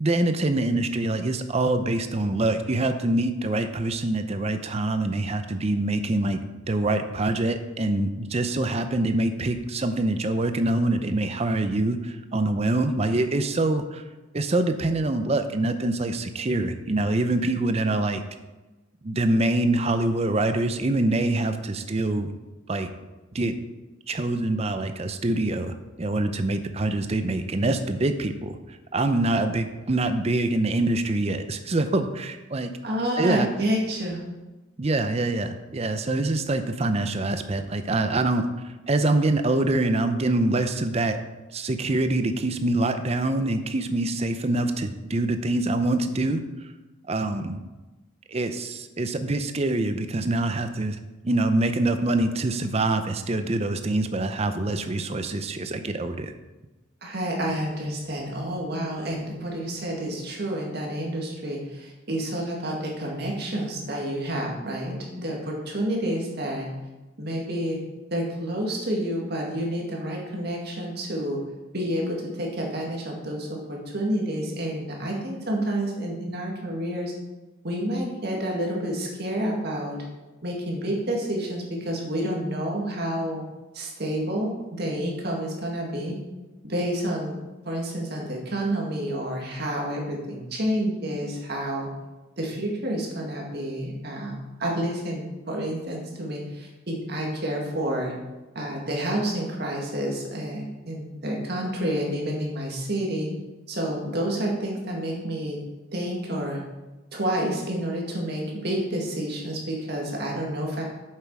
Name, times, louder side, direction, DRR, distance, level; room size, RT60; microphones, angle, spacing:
voice 1, 0.0-6.4 6.7-14.0 14.3-18.2 19.0-22.3 22.7-22.9 23.3-23.6 24.1-32.7 33.2-33.5 34.8-41.2 41.5-46.4 47.1-47.6 48.3-51.0 51.2-56.3, right 2 dB, 30° right, 9 dB, 0.5 m, -25 dB
voice 2, 32.8-34.2 57.0-66.7 67.2-67.8 68.1-71.4 71.7-77.1 77.6-80.0 80.4-83.4 83.7-86.2 86.6-87.4 87.7-91.9 92.4-98.1 98.6-103.3 103.7-105.6 105.9-106.6 107.1-110.8, right 1 dB, 50° right, -1 dB, 2.0 m, -29 dB
7.6 x 7.0 x 4.8 m, 1.1 s
head